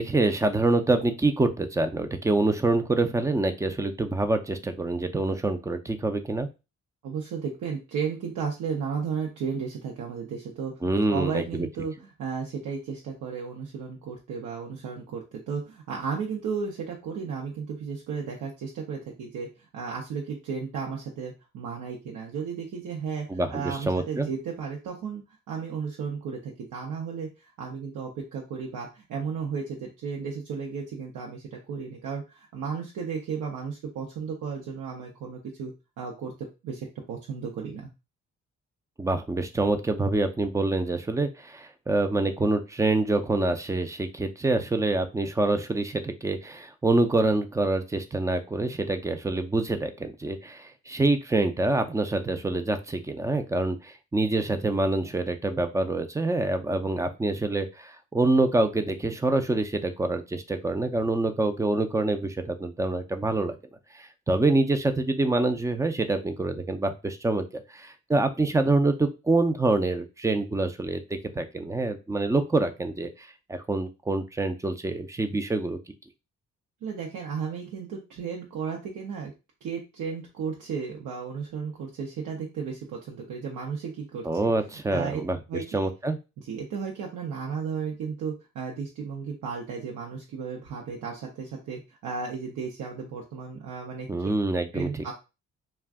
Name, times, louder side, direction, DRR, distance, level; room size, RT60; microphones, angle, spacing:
voice 1, 0.0-6.5 10.8-11.7 23.3-24.3 39.0-63.6 64.0-75.8 84.3-85.4 85.7-86.2 94.1-95.0, right 2 dB, 10° right, 8 dB, 0.3 m, -26 dB
voice 2, 7.0-10.7 11.1-19.5 19.7-37.9 76.8-79.3 79.6-84.3 84.9-85.2 85.5-85.8 86.5-94.1 94.7-95.1, right 6 dB, 80° right, -1 dB, 0.7 m, -34 dB
2.4 x 2.2 x 3.4 m, 0.28 s
cardioid pair, 95°, 30 cm